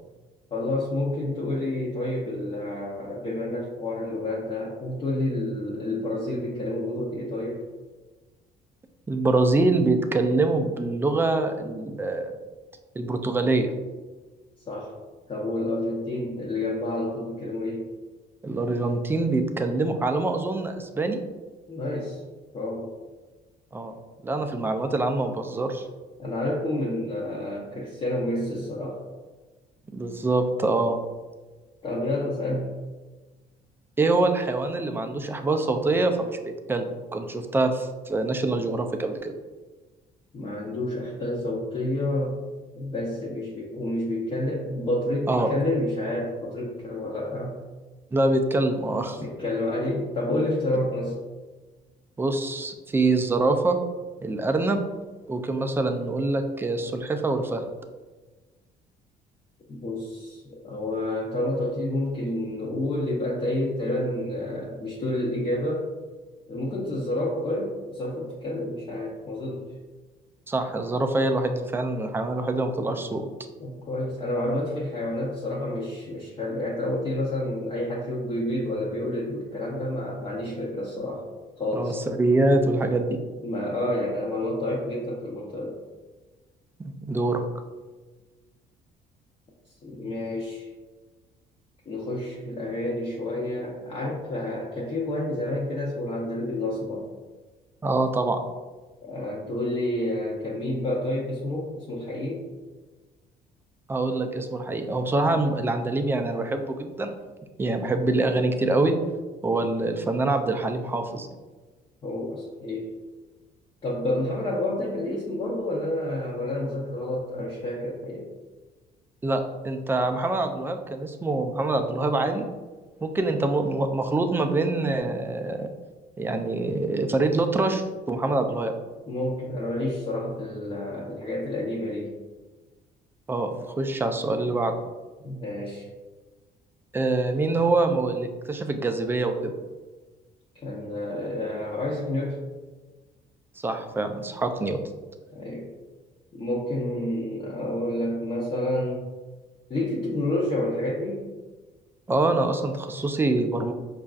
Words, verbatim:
خلاص، ممكن تقولي طيب ال- بما إنك في حوار اللغات ده، ممكن تقولي ال- البرازيل بيتكلموا لغة إيه طيب؟ البرازيل بيتكلموا باللغة ال- البرتغالية. صح. طب والأرجنتين اللي جنبها على طول بيتكلموا إيه؟ الأرجنتين بيتكلموا على ما أظن أسباني. نايس، برافو. اه لا، أنا في المعلومات العامة ما بهزرش. أنا عارفهم من آه، كريستيانو وميسي الصراحة. بالظبط اه. طب يلا سأل. ايه هو الحيوان اللي ما عندوش احبال صوتية فمش بيتكلم؟ كنت شفتها في ناشونال جيوغرافيك قبل كده. ما عندوش أحبال صوتية بس مش بي... ومش بيتكلم. بطريق اه بيتكلم، مش عارف بطريق بيتكلم ولا لأ. لا بيتكلم اه. بيتكلم عادي. طب قول لي اختيارات مثلا. بص، في الزرافة، الأرنب، ممكن مثلا نقول لك السلحفة والفهد. بص، هو طالما تقدير ممكن نقول يبقى انت ايه تقريبا، آه، مش دول الإجابة. ممكن الزرافة. طيب الزرافة بتتكلم، مش عارف، ما أظنش. صح، الزرافة هي الوحيدة فعلا، الحيوان الوحيد اللي ما بيطلعش صوت. طب كويس، أنا معلوماتي في الحيوانات صراحة مش مش حلوة يعني. أنت لو قلت لي مثلا أي حد فيهم بيبيض ولا بيولد والكلام ده، ما, ما عنديش فكرة الصراحة اه خالص. الثدييات والحاجات دي. ما اه يعني أنا معلومات ضعيفة جدا في المنطقة دي. دورك. ماشي. نخش في الأغاني شوية. عارف آه، كان في مغني زمان كده اسمه العندليب الأسمر. اه طبعا. آه، تقول لي آه، كان مين بقى طيب، اسمه اسمه الحقيقي؟ اقول لك اسمه الحقيقي، هو بصراحة العندليب يعني انا بحبه جدا، يعني بحب ليه اغاني كتير قوي. هو الفنان عبد الحليم حافظ. هو صحيح. طب محمد عبد الوهاب ده بالاسم برضه، ولا أنا ولا أنا مذاكر غلط؟ أنا مش فاكر الحقيقة. لا انت محمد عبد الوهاب كان اسمه محمد عبد الوهاب عادي. ممكن انت م- م- مخلوط ما بين آه، يعني فريد الأطرش ومحمد عبد الوهاب. ممكن. أنا ماليش صراحة في ال- في الحاجات القديمة دي. اه خش على السؤال اللي بعده. ماشي. آه، مين هو م- اللي اكتشف الجاذبية وكده؟ كان آه، آه، آيزاك نيوتن. صح فعلا، اسحاق نيوتن. أيوة. ممكن أقول لك مثلا ليك في التكنولوجيا والحاجات دي. اه انا اصلا تخصصي برمجة.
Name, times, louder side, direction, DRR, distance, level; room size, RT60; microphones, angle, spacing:
voice 1, 0.5-7.6 14.7-14.9 15.3-17.9 21.7-22.2 22.5-22.9 26.2-29.0 31.8-32.7 40.3-42.4 42.7-47.6 49.1-51.2 59.7-65.9 66.5-69.6 73.6-81.2 81.6-82.0 83.4-85.8 89.8-90.7 91.9-97.1 99.0-102.5 112.0-112.9 113.8-118.3 129.1-132.1 135.2-135.9 140.5-142.4 145.3-145.7 146.3-149.0 149.7-151.2, left 1 dB, 30° left, -4 dB, 0.6 m, -29 dB
voice 2, 9.1-12.3 13.0-13.7 18.4-21.2 23.7-23.9 24.2-25.9 29.9-31.0 34.0-39.3 45.3-45.5 48.1-49.2 52.2-53.8 54.2-54.8 55.3-57.7 70.5-73.3 81.7-83.2 86.8-87.4 97.8-98.4 103.9-107.2 107.6-109.0 109.4-111.3 119.2-122.4 123.0-125.7 126.2-128.7 133.3-134.8 136.9-139.5 143.6-144.8 152.1-153.7, right 2 dB, 15° right, 6 dB, 0.3 m, -25 dB
5.1 x 2.4 x 2.3 m, 1.3 s
cardioid pair, 110°, 17 cm